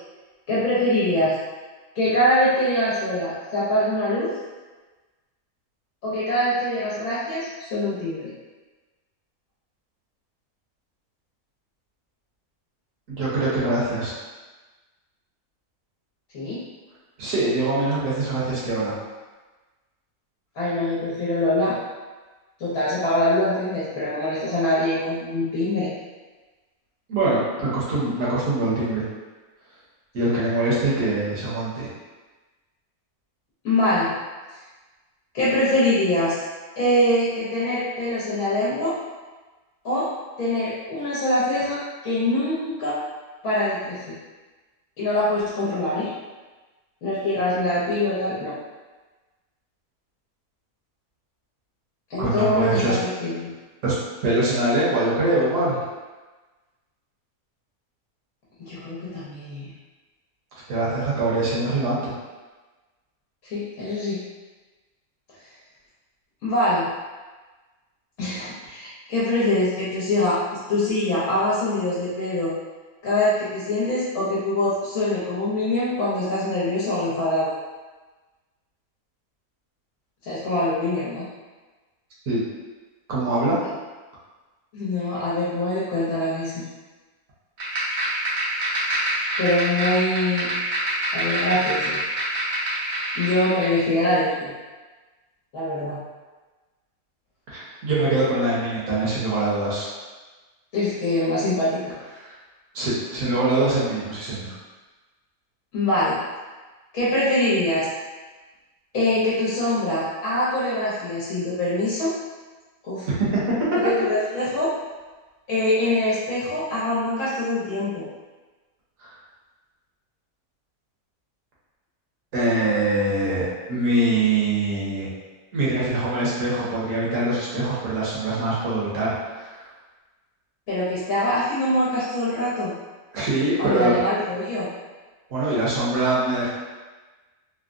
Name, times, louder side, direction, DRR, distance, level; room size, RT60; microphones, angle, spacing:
voice 1, 0.5-1.4 1.9-4.3 6.0-8.3 16.3-16.6 20.5-21.8 22.6-25.9 33.6-34.1 35.3-36.4 36.8-38.9 39.8-40.1 40.4-43.0 43.4-44.1 45.0-46.1 47.0-48.5 52.1-53.5 58.6-59.7 63.4-64.2 66.4-66.9 68.2-72.5 73.0-77.5 80.2-81.2 83.5-83.7 84.7-86.6 89.0-89.1 89.4-90.5 91.1-92.0 93.1-94.5 95.5-96.0 100.7-101.9 105.7-106.2 106.9-107.9 108.9-112.1 112.8-113.1 113.7-114.7 115.5-118.0 130.7-132.7 133.6-134.7, left 1 dB, 75° left, -9 dB, 1.2 m, -23 dB
voice 2, 13.1-14.1 17.2-18.9 27.1-29.0 30.1-31.9 52.2-53.0 53.8-54.0 54.2-55.8 60.7-62.1 82.3-82.4 83.1-83.5 97.5-99.9 102.7-104.5 113.1-113.4 119.0-119.1 122.3-125.1 125.5-129.6 133.1-134.0 135.3-136.5, right 2 dB, 65° right, -7 dB, 1.3 m, -23 dB
sound 1, 87.6-93.6, right 1 dB, 85° right, 1.5 m, -26 dB
3.5 x 2.1 x 2.5 m, 1.3 s
omnidirectional pair, 1.6 m